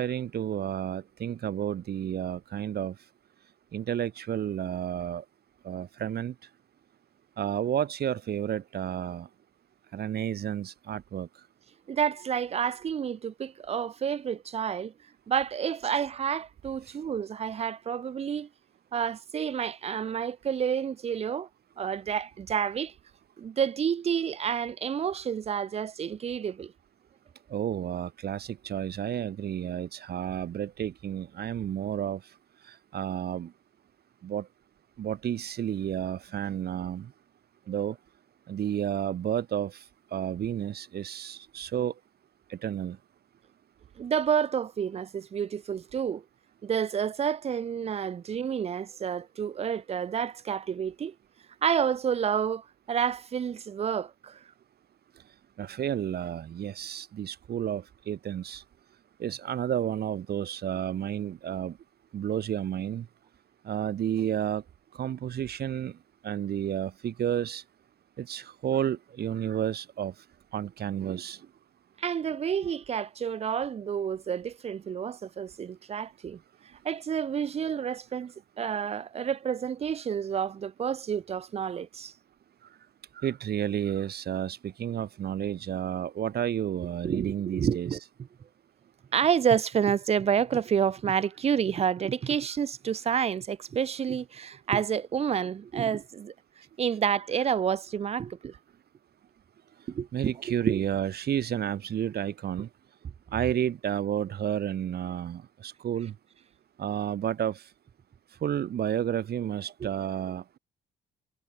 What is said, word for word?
Inspiring to uh, think about the uh, kind of intellectual uh, uh, ferment. Uh, what's your favorite uh, Renaissance artwork? That's like asking me to pick a favorite child. But if I had to choose, I had probably uh, say my uh, Michelangelo, uh, da- David. The detail and emotions are just incredible. Oh, uh, classic choice. I agree. Uh, it's uh, breathtaking. I am more of uh, Bot- Botticelli uh, fan, um, though. The uh, birth of uh, Venus is so eternal. The birth of Venus is beautiful too. There's a certain uh, dreaminess uh, to it uh, that's captivating. I also love Raphael's work. Raphael, uh, yes, the School of Athens is another one of those uh, mind uh, blows your mind. Uh, the uh, composition and the uh, figures, its whole universe of on canvas. And the way he captured all those uh, different philosophers interacting. It's a visual respons- uh, representations of the pursuit of knowledge. It really is. Uh, speaking of knowledge, uh, what are you uh, reading these days? I just finished a biography of Marie Curie. Her dedications to science, especially as a woman as in that era, was remarkable. Mary Curie, uh, she is an absolute icon. I read about her in uh, school, uh, but a f- full biography must uh,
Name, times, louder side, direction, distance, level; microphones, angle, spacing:
voice 1, 0.0-2.9 3.7-5.2 5.6-6.3 7.4-9.3 9.9-11.3 27.5-32.2 32.9-33.5 34.2-34.5 35.0-37.1 37.7-38.0 38.5-39.8 40.1-41.9 42.5-43.0 55.6-58.6 59.2-61.8 62.1-63.1 63.6-64.6 65.0-66.0 66.2-67.6 68.2-70.1 70.5-71.4 83.2-87.9 100.1-102.7 103.3-106.1 106.8-107.6 108.4-110.6, right 10 dB, 55° right, 0.7 m, -31 dB
voice 2, 11.9-14.9 15.3-18.5 18.9-21.5 21.8-22.9 23.4-26.7 37.7-37.8 44.0-46.2 46.6-51.1 51.6-54.4 72.0-76.4 76.8-82.1 87.0-88.0 89.1-96.3 96.8-98.6 99.9-100.8 109.8-109.9, right 8 dB, 30° right, 0.4 m, -29 dB
cardioid pair, 90°, 20 cm